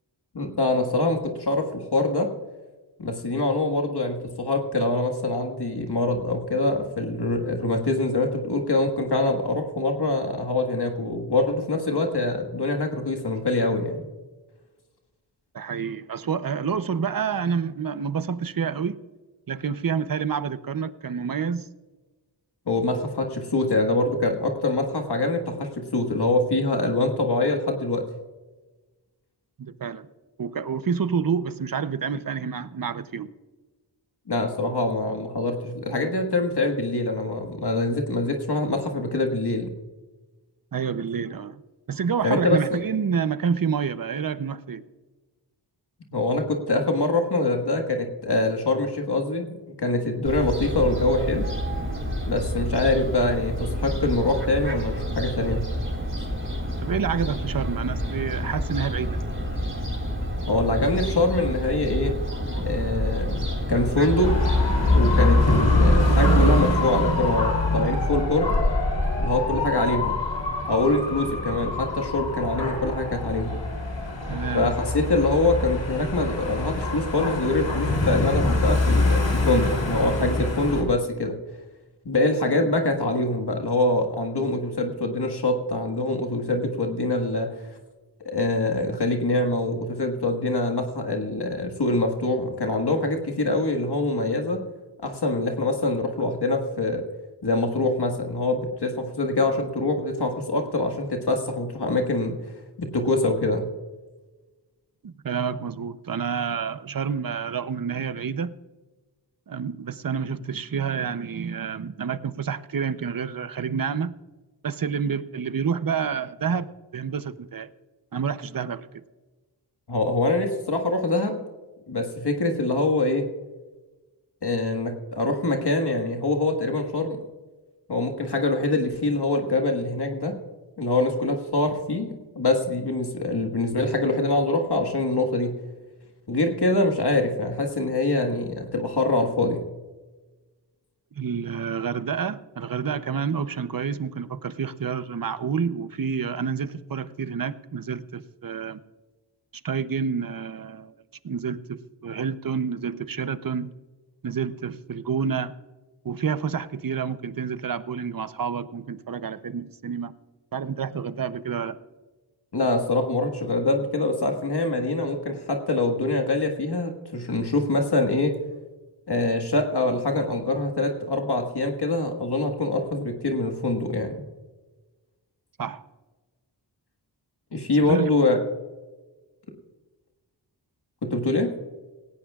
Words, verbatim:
لا انا الصراحه ما كنتش اعرف الحوار ده، بس دي معلومه برضه يعني تستحق. لو انا مثلا عندي مرض او كده في الر- الروماتيزم زي ما انت بتقول كده، ممكن فعلا ابقى اروح في مره هقعد هناك. وبرضه في نفس الوقت الدنيا هناك رخيصه مش غاليه قوي يعني. ده حقيقي. أسوا... الأقصر بقى أنا ما ما اتبسطتش فيها قوي، لكن فيها متهيألي معبد الكرنك كان مميز. هو متحف حتشبسوت يعني ده برضه كان اكتر متحف عجبني بتاع حتشبسوت، اللي هو فيها الوان طبيعيه لحد دلوقتي. ده فعلا. وك... وفي صوت وضوء، بس مش عارف بيتعمل في أنهي مع... معبد فيهم. لا الصراحه ما ما حضرتش الحاجات دي، بتعمل بتتعمل بالليل. انا ما ما نزلت ما نزلتش متحف قبل كده بالليل. أيوه بالليل أه. بس الجو يعني حر، انت إحنا بس، محتاجين مكان فيه مية بقى، إيه رأيك نروح فين؟ هو انا كنت اخر مره رحنا الغردقه كانت آه، شرم الشيخ قصدي. كانت الدنيا لطيفه والجو حلو، بس مش عارف بقى يعني تستحق المروح تاني ولا نشوف حاجه تانية. طب إيه اللي عجبك في شرم؟ أنا أصلي حاسس إنها بعيدة. هو اللي عجبني في شرم ان هي ايه، آه كان فندق، وكانت الحاجه كلها مدفوعه. كانوا طالعين فول بورد اللي هو كل حاجه عليهم، او اول انكلوسيف كمان، حتى الشرب كان عليهم، كل حاجه كانت عليهم. تمام. فحسيت اللي هو كان هناك ما ما حطش فلوس خالص غير الفلوس بتاع اللي انا حطها في الفندق. هو حاجه الفندق وبس كده. باقي الحاجات بقى كانت عليهم بقى، اللي هو عندهم اتوبيسات بتودينا الشط، عندهم اتوبيسات بتودينا ال- آه، خليج نعمة، واتوبيسات بتودينا نخ... ال- السوق المفتوح. كان عندهم حاجات كتير قوي اللي هو مميزة، أحسن من اللي احنا مثلا نروح لوحدنا في زي ما تروح مثلا، إن هو بتدفع فلوس قد كده عشان تروح، وتدفع فلوس أكتر عشان تتفسح وتروح أماكن بالتكوسة وكده. كلامك مظبوط. أنا شرم رغم إن هي بعيدة، أم، بس أنا ما شفتش فيها يعني أم، أماكن فسح كتيرة يمكن غير خليج نعمة. بس اللي بي- اللي بيروح بقى دهب بينبسط متهيألي. أنا ما رحتش دهب قبل كده. هو هو أنا نفسي الصراحة أروح دهب، بس فكرة اللي هو إيه، آه، إنك أروح مكان يعني هو هو تقريبا شرم. هو ممكن الحاجة الوحيدة اللي فيه اللي هو الجبل اللي هناك ده، اللي هو الناس كلها بتتصور فيه. بس دي بالنسبة بالنسبة لي الحاجة الوحيدة اللي أنا عاوز أروحها علشان النقطة دي. غير كده مش عارف يعني، حاسس إن هي يعني هتبقى حر على الفاضي. الغردقة الغردقة كمان اوبشن كويس، ممكن نفكر فيه اختيار معقول. وفي انا نزلت في قرى كتير هناك، نزلت في آه، شتايجن، آه، نزلت في هيلتون، نزلت في شيراتون، نزلت في الجونة. وفيها فسح كتيرة، ممكن تنزل تلعب بولينج مع اصحابك، ممكن تتفرج على فيلم في السينما. مش عارف انت رحت الغردقة قبل كده ولا لا؟ لا الصراحة ما رحتش الغردقة قبل كده، بس عارف إن هي مدينة ممكن حتى لو الدنيا غالية فيها تش- نشوف مثلا إيه، آه، شقة ولا حاجة نأجرها تلات أربع أيام كده، أظن هتكون أرخص بكتير من الفندق يعني. صح. في سافرت برضو، كنت بتقول إيه؟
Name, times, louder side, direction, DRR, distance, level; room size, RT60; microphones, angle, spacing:
voice 1, 0.4-2.3 3.0-14.1 22.7-28.0 34.3-39.7 42.2-42.8 46.1-51.5 52.3-55.7 60.5-62.2 62.6-63.4 63.7-64.3 64.8-68.5 69.2-70.2 70.7-73.6 74.5-81.4 82.1-87.5 88.3-94.6 95.0-97.0 97.4-102.4 102.8-103.7 119.9-121.4 121.9-123.3 124.4-127.2 127.9-130.4 130.8-135.6 136.3-139.6 162.5-168.3 169.1-174.2 177.5-178.4 181.0-181.5, left 2 dB, 60° left, 3 dB, 1.7 m, -24 dB
voice 2, 15.5-19.0 19.5-21.7 29.6-30.1 30.4-33.3 40.7-41.6 41.9-44.8 56.8-59.2 74.3-74.7 105.0-108.5 109.5-114.1 114.6-117.7 118.1-119.0 141.1-148.8 149.6-150.9 151.2-153.7 154.2-155.5 156.0-160.1 160.5-161.8 175.6-175.8 177.8-178.1, right 6 dB, 50° right, 14 dB, 0.7 m, -28 dB
Fowl, 50.3-65.4, equal, 25° right, 3.9 m, -29 dB
Dog / Motorcycle, 64.0-80.8, left 2 dB, 80° left, 3.3 m, -24 dB
17.5 x 17.5 x 2.4 m, 1.2 s
wide cardioid pair, 60°, 44 cm